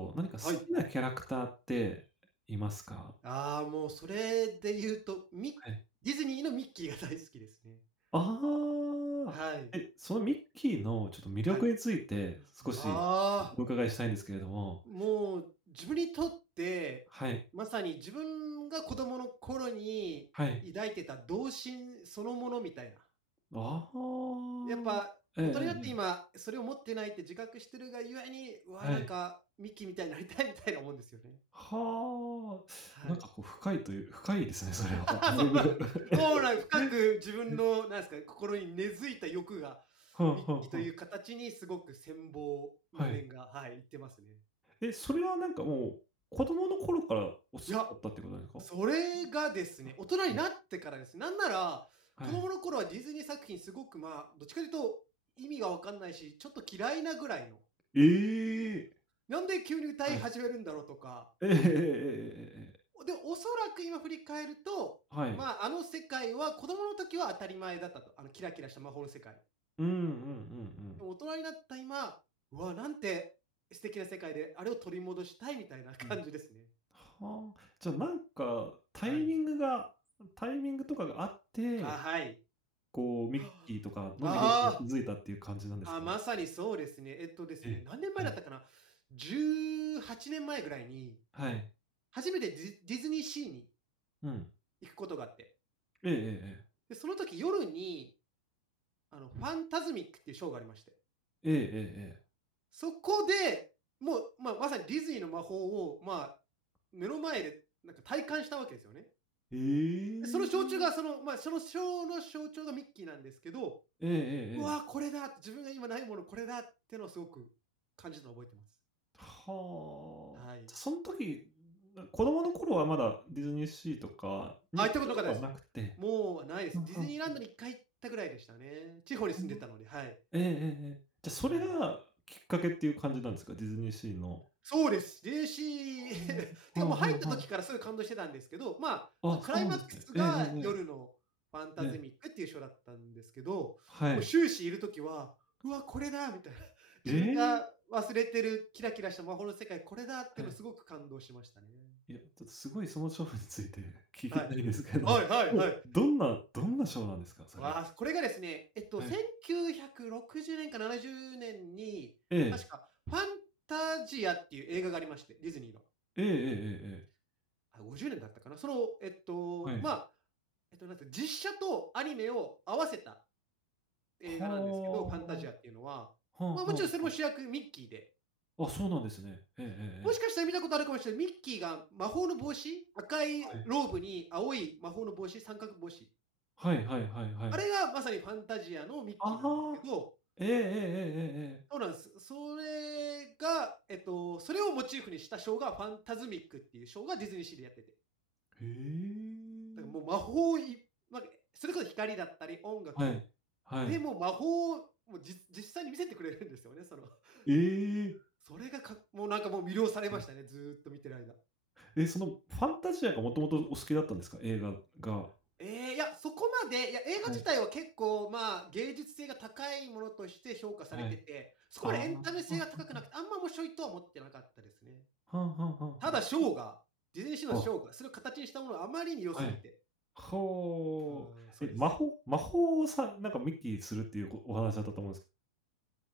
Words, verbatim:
何かはい。好きなキャラクターっていますか？ああ、もうそれで言うと、ミはい。ディズニーのミッキーが大好きですね。ああ。はい。え、そのミッキーのちょっと魅はい。力について少しおああ。伺いしたいんですけれども。もう自分にとって、はい。まさに自分が子供の頃にはい。抱いてた童心そのものみたいな。ああ。やっぱええ大人になってええええ。今それを持ってないって自覚してるがゆえに、うわ、なんはい。かミッキーみたいになりたいみたいな思うんですよね。はあ。はい。なんかこう深いという深いですね、それは。だいぶ。そうなん深く自分のなんすか、心に根付いた欲が、はあミッキーというはあはあ。形にすごく羨望のはい。念が、はい、いってますね。え、それはなんかもう、子供の頃からお好きいや、だったってことなんですか？それがですね、大人にうん。なってからです。なんなら、子はい。供の頃はディズニー作品すごく、まあ、どっちかというと意味が分かんないし、ちょっと嫌いなぐらいの。ええ。なんで急に歌いはい。始めるんだろうとか。えええええええええええ。おで、おそらく今振り返ると、はい。まあ、あの世界は子供の時は当たり前だったと。あのキラキラした魔法の世界。うんうんうんうん。でも大人になった今、うわ、なんて素敵な世界で、あれを取り戻したいみたいなうん。感じですね。はあ。じゃ、なんかタイはい。ミングがタイミングとかがあっあ、て、はい。こうミッキーとかの魅力に気ああ。づいたっていう感じなんですあ、かね？まさにそうですね。えっとですね、ええ、何年前はい。だったかな。じゅうはちねんまえぐらいに、はい。初めてディディズニーシーにうん。行くことがあって。ええええええ。で、その時夜に、あのファンタズミックっていうショーがありまして。ええええええ。そこで、もう、ままさにディズニーの魔法を、まあ、目の前でなんか体感したわけですよね。えで、その象徴がえ。その、ま、そのショーの象徴がミッキーなんですけど、ええええええ。うわ、これだって自分が今ないものこれだってのをすごく感じたのを覚えてます。はあ。はい。じゃ、そん時、な子供の頃はまだディズニーシーとかにあ、行ったこ行ったことはとなかったです。なくて。もうないです。ディズニーランドにいっかい行ったぐらいでしたね。地方に住んでたので、はい。ええええええ。じゃ、それはい。がきっかけっていう感じなんですか？ディズニーシーの。そうです。ディズニーシーてかもうはあは入った時あはあ。からすごい感動してたんですけど、まあ、あ、クライマックそうなんですね。えええスがえええ。夜のファンタズええ。ミックっていうショーだったんですけど、もうはい。終始いる時は、うわ、これだみたいな。自分ええ！が忘れてるキラキラした魔法の世界、これだってのはい。すごく感動しましたね。いや、ちょっとすごいそのショーについて聞きはい。たいんですけど、はいはいはい。どんなどんなショーなんですか？それ。わあ、これがですね、えっと、せんはい。きゅうひゃくろくじゅうねんかななじゅうねんに、ええ。確かファンタジアっていう映画がありまして、ディズニーの。ええええええええ。あ、ごじゅうねんだったかな。その、えっと、はい。まあ、えっと、なんて実写とアニメを合わせた映画なんですけど、ファンタジアはっていうのは、あ。はあま、もちろんそれもはあはあ。主役ミッキーで。あ、そうなんですね。ええええええ。もしかしたら見たことあるかもしれない、ミッキーが魔法の帽子、赤いはい。ローブに青い魔法の帽子、三角帽子。はいはいはいはい。あれがまさにファンタジアのミッキーなんですけああ。ど。ええええええええええ。そうなんす。それが、えっと、それをモチーフにしたショーがファンタズミックっていうショーがディズニーシーでやってて。へだからもうえ。魔法いま、それこそ光だったり音楽はい。はい。でも魔法をもうじ実際に見せてくれるんですよね、その。ええ。それがかもうなんかもう魅了されうん。ましたね、ずっと見てる間。え、そのファンタジアがもともとお好きだったんですか？映画が。ええ、いや、そこまで、いや、映画はい。自体は結構、まあ、芸術性が高いものとして評価されはい。てて、そこまでああ、はエンタメ性が高くなくて、あんま面白いとは思ってなかったですね。はあはあはあただはショーが、ディズニーシーのシあ。ョーが、それを形にしたものがあまりに良すはい。ぎて。ほう。うーん、そうえ、です。魔法魔法をさなんかミッキーするっていうこお話だったと思うんす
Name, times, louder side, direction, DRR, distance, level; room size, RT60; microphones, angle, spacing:
voice 1, 0.0-2.0 2.5-3.1 5.6-5.7 8.1-9.3 9.7-13.0 13.6-14.8 17.1-17.4 20.3-20.6 23.5-25.0 25.4-26.0 28.8-29.1 31.5-36.4 36.7-37.0 37.5-37.6 40.1-40.9 42.9-43.2 44.8-45.9 46.3-47.7 48.2-48.6 52.2-52.4 57.9-58.8 60.1-60.2 61.4-62.7 65.1-65.4 69.8-71.0 76.0-76.1 76.9-79.9 80.2-81.9 82.9-83.4 83.7-84.5 84.8-86.1 87.6-87.8 88.2-88.3 91.3-91.6 94.2-94.4 96.0-96.6 101.4-102.1 109.5-110.8 114.0-114.7 119.2-120.4 120.7-124.9 125.2-125.5 125.7-125.9 126.7-127.1 129.4-129.6 130.3-131.0 131.2-132.0 132.3-134.4 136.0-136.4 136.8-137.4 139.2-139.8 140.1-140.7 141.8-142.0 143.9-144.2 147.0-147.6 150.4-150.5 152.1-155.1 155.5-155.6 155.9-157.7 159.0-159.1 162.3-162.6 166.2-167.0 169.6-169.9 174.3-175.5 176.4-176.9 178.6-180.1 183.4-183.6 186.6-187.6 189.2-189.8 190.4-191.6 198.6-200.0 203.0-203.2 203.7-204.0 207.5-208.1 210.1-210.2 211.8-215.3 217.2-217.4 220.9-221.2 221.8-222.2 222.5-222.6 222.9-223.0 225.3-226.0 227.5-227.7 229.3-229.5 230.2-231.3 231.6-235.2, right 1 dB, ahead, 0 dB, 2.0 m, -35 dB
voice 2, 3.2-5.6 6.0-7.8 9.3-9.7 11.5-11.6 12.8-13.5 14.8-17.0 17.5-20.2 20.6-22.9 24.6-25.1 25.5-29.3 29.6-31.4 32.9-33.2 34.9-35.7 36.1-39.7 40.3-40.4 40.7-44.3 47.7-47.9 48.6-51.8 52.2-54.9 55.4-57.6 59.3-61.2 62.9-64.9 65.3-67.9 68.2-69.3 71.0-72.1 72.5-73.2 73.7-76.6 79.0-79.3 81.8-82.3 83.4-83.6 84.2-84.8 85.8-88.6 89.1-91.1 92.1-93.6 94.8-95.3 96.9-98.1 99.1-100.8 102.7-103.6 104.0-106.3 106.9-107.5 107.8-109.0 110.2-113.7 114.6-116.6 116.9-117.5 118.0-118.4 120.4-120.7 124.8-125.4 126.0-127.8 128.0-130.1 131.5-131.6 134.6-139.0 139.4-139.8 140.1-141.1 141.5-143.7 144.1-145.3 145.6-151.9 154.3-154.5 155.1-155.7 157.6-158.6 158.9-162.1 162.5-162.6 163.1-163.4 163.7-165.8 167.7-170.0 170.8-173.1 174.2-176.1 176.5-178.0 180.0-186.0 187.5-189.2 189.8-190.0 191.7-197.7 199.8-200.8 201.1-201.3 201.6-203.2 203.9-204.8 205.1-207.5 208.5-211.3 215.6-221.4 221.7-224.4 224.8-225.0 226.0-226.7 227.1-229.6 231.1-231.7, right 5 dB, 25° right, 3 dB, 3.0 m, -37 dB
19.5 x 8.3 x 2.6 m, 0.27 s
hypercardioid pair, 120°, 4 cm